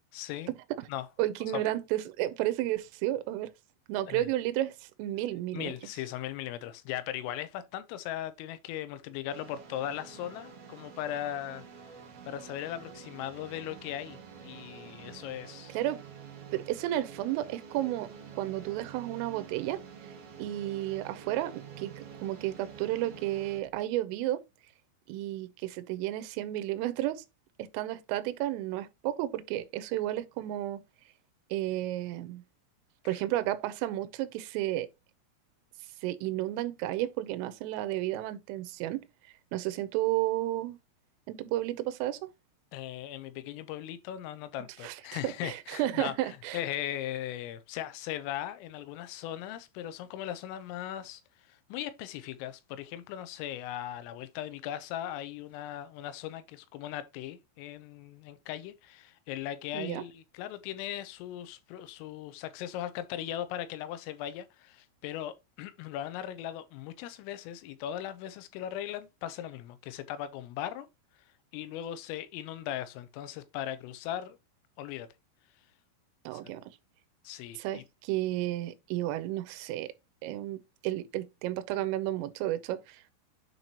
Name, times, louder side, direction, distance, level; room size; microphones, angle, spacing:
voice 1, 0.1-0.5 0.9-1.1 1.5-1.6 4.1-4.3 5.5-11.7 12.3-15.8 33.0-33.2 42.7-51.2 51.5-70.9 71.5-74.4 74.8-75.1 76.3-76.4 77.2-77.8, left 11 dB, 85° left, 3.4 m, -38 dB
voice 2, 1.2-3.5 3.9-5.7 15.7-16.0 16.5-19.8 20.4-24.4 25.1-27.2 27.6-30.8 31.5-32.4 33.1-34.9 36.0-39.0 39.5-40.8 41.3-42.2 44.8-46.6 59.7-60.0 76.3-76.6 77.6-79.9 80.2-83.1, right 14 dB, 85° right, 3.3 m, -32 dB
sound 1, 9.3-23.6, right 7 dB, 65° right, 1.5 m, -48 dB
9.5 x 4.5 x 2.9 m
omnidirectional pair, 5.8 m